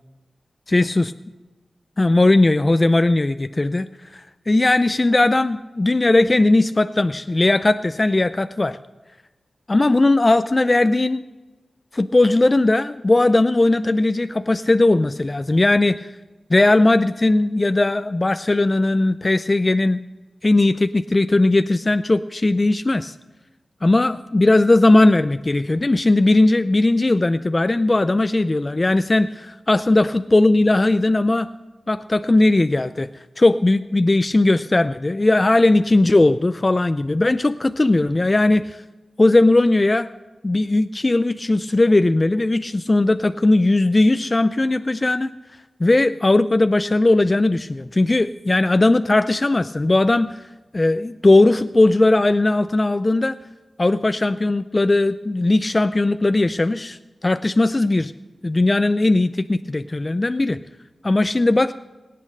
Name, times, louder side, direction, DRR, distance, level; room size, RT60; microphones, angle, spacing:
voice 1, 0.7-1.1 2.0-8.8 9.7-11.2 11.9-16.1 16.5-20.0 20.4-23.1 23.8-31.5 31.9-33.1 33.4-38.8 39.2-40.1 40.4-45.3 45.8-50.4 50.7-53.4 53.8-58.1 58.4-60.6 61.0-61.7, left 2 dB, 35° left, 11 dB, 0.4 m, -18 dB
18.0 x 8.6 x 6.5 m, 1.1 s
wide cardioid pair, 65°, 0 cm